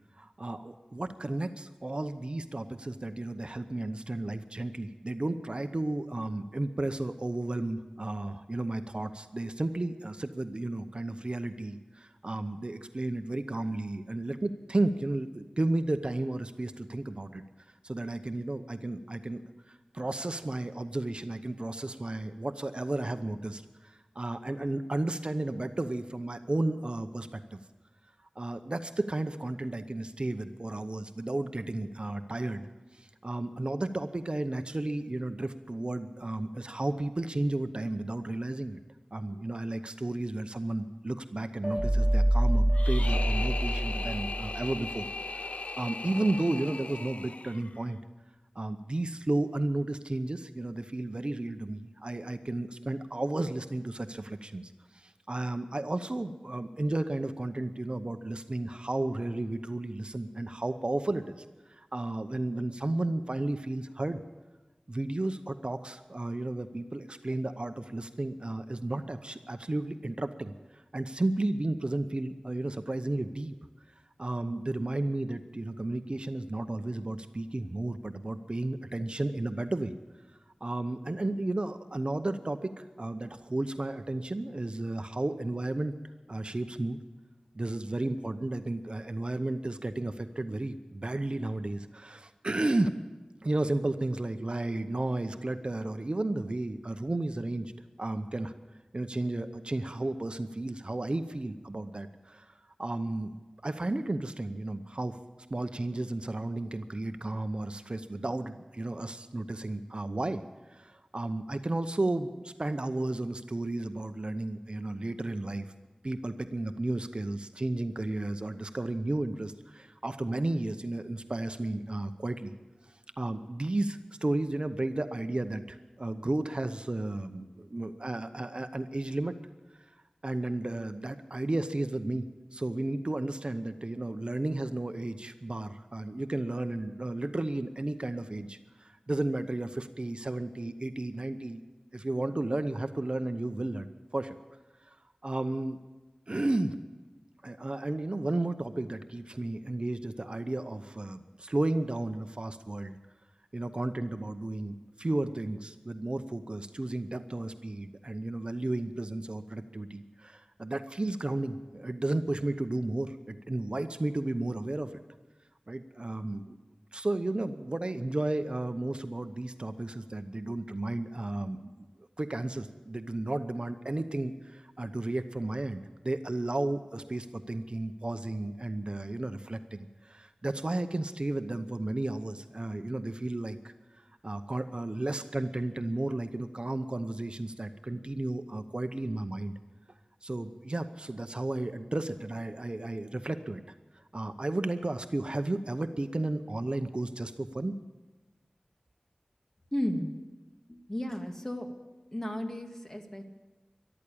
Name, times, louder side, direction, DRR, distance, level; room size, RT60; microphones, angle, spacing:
voice 1, 0.2-17.4 17.8-19.4 19.7-27.6 28.4-32.7 32.9-38.8 39.1-48.0 48.5-64.2 64.9-73.5 74.2-79.9 80.6-85.9 86.3-87.0 87.5-92.9 93.4-97.7 98.0-98.5 98.9-102.5 102.8-105.2 105.5-110.4 110.7-115.7 116.0-122.5 123.2-129.3 130.2-141.6 141.9-143.9 144.1-144.4 144.8-144.9 145.2-145.8 146.3-146.8 147.4-153.0 153.5-164.9 165.7-166.6 166.9-171.9 172.2-183.7 184.2-189.5 190.2-193.6 194.1-197.7, right 2 dB, 50° right, 9 dB, 0.8 m, -33 dB
sound 1, 41.6-44.8, right 1 dB, 10° right, 4.0 m, -26 dB
sound 2, 42.7-47.9, left 3 dB, 75° left, 0.6 m, -38 dB
voice 2, 199.7-200.1 200.7-201.7 202.1-203.2, equal, 20° left, 4 dB, 1.9 m, -34 dB
13.5 x 12.0 x 8.6 m, 1.2 s
wide cardioid pair, 50°, 2 cm